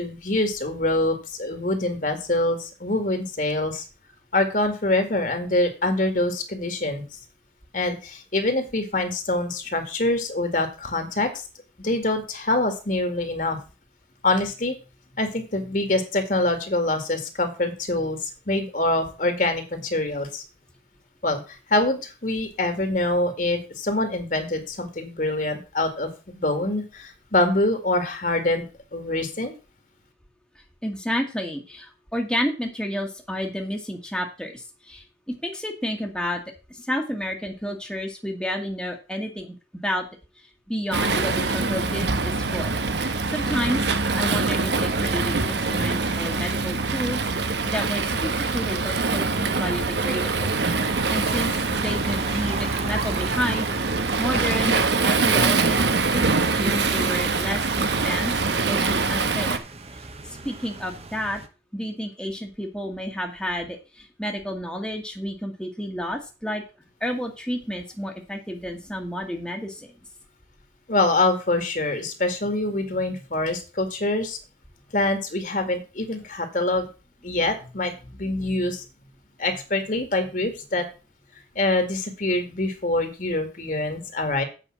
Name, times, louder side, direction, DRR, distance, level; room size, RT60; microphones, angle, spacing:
voice 1, 0.0-3.8 4.3-7.0 7.7-11.4 11.8-13.6 14.2-14.8 15.2-20.4 21.2-28.7 28.9-29.5 70.9-74.4 74.9-76.9 77.2-77.9 78.2-78.8 79.4-80.8 81.6-84.4, left 2 dB, 45° left, 7 dB, 2.0 m, -25 dB
voice 2, 30.8-36.4 36.7-39.6 39.8-40.0 40.4-50.5 51.1-59.7 59.9-61.4 61.7-66.6 67.0-69.9, equal, 5° left, 0 dB, 1.5 m, -31 dB
Waves surf, 40.9-59.6, right 3 dB, 80° right, 1.1 m, -24 dB
sound 1, 50.9-61.5, right 2 dB, 35° right, 1.0 m, -38 dB
8.4 x 5.6 x 7.3 m, 0.32 s
head